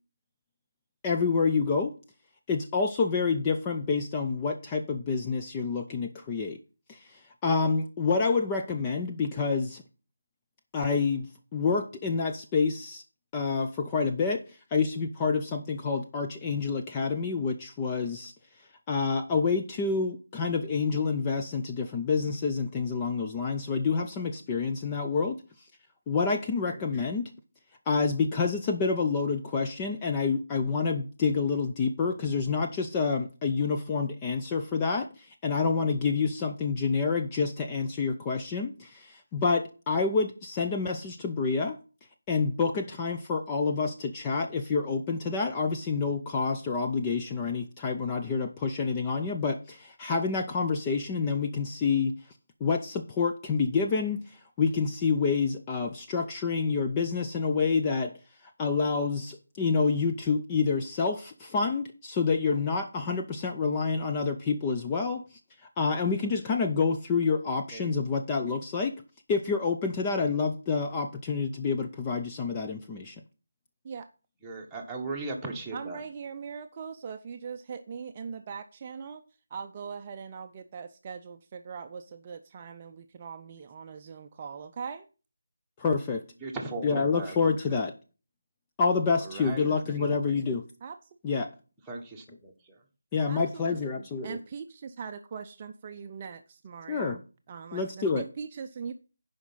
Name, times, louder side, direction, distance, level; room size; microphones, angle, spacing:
voice 1, 1.0-1.9 2.5-6.6 6.9-9.8 10.7-13.0 13.3-14.4 14.7-18.3 18.9-25.4 26.1-27.3 27.9-41.8 42.3-52.1 52.6-58.1 58.6-65.2 65.8-68.9 69.3-73.2 85.8-86.2 86.8-87.9 88.8-90.6 91.2-91.5 93.1-94.4 96.9-97.2 97.7-98.2, left 4 dB, 20° left, 0.5 m, -28 dB
voice 2, 74.4-76.0 86.4-87.3 87.7-87.8 89.2-89.7 89.9-90.3 91.9-92.8, right 2 dB, 5° right, 1.4 m, -38 dB
voice 3, 75.7-79.2 79.5-85.1 90.8-91.0 93.3-98.9, right 6 dB, 30° right, 0.5 m, -41 dB
9.8 x 5.2 x 5.7 m
figure-of-eight pair, 165°, 0 cm